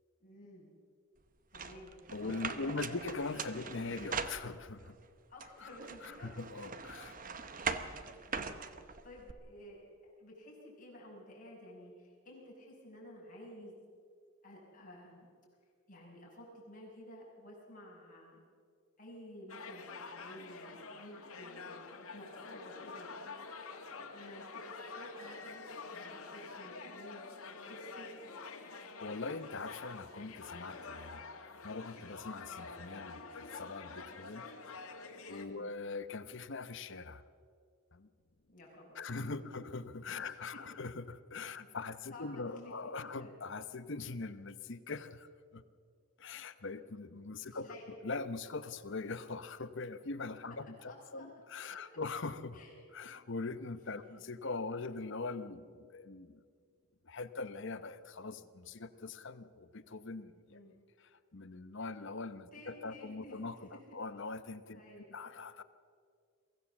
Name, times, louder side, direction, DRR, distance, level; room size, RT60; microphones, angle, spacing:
voice 1, 0.2-0.7 1.5-1.9 2.2-3.1 3.6-3.7 5.3-6.3 7.8-8.6 9.0-13.7 14.4-15.3 15.9-18.4 19.0-23.1 23.9-28.2 35.5-35.7 38.5-39.2 40.2-40.7 41.6-41.7 42.1-42.7 43.0-43.3 47.4-47.9 50.8-51.3 51.7-51.8 52.5-52.8 54.1-54.2 60.5-60.7 62.5-63.4 63.7-63.8 64.7-65.1, left 1 dB, 40° left, -3 dB, 6.1 m, -53 dB
sound 1, 1.5-4.9 5.4-9.3, right 5 dB, 40° right, 0.9 m, -41 dB
voice 2, 2.1-5.0 5.6-5.7 6.0-7.1 29.0-34.5 35.3-37.2 37.9-38.1 39.0-45.6 46.2-52.6 52.9-56.4 57.0-60.6 61.0-64.8 65.1-65.6, left 3 dB, 55° left, 12 dB, 0.8 m, -42 dB
sound 2, 19.5-35.5, left 4 dB, 85° left, 2.1 m, -47 dB
23.5 x 15.5 x 7.2 m, 2.2 s
head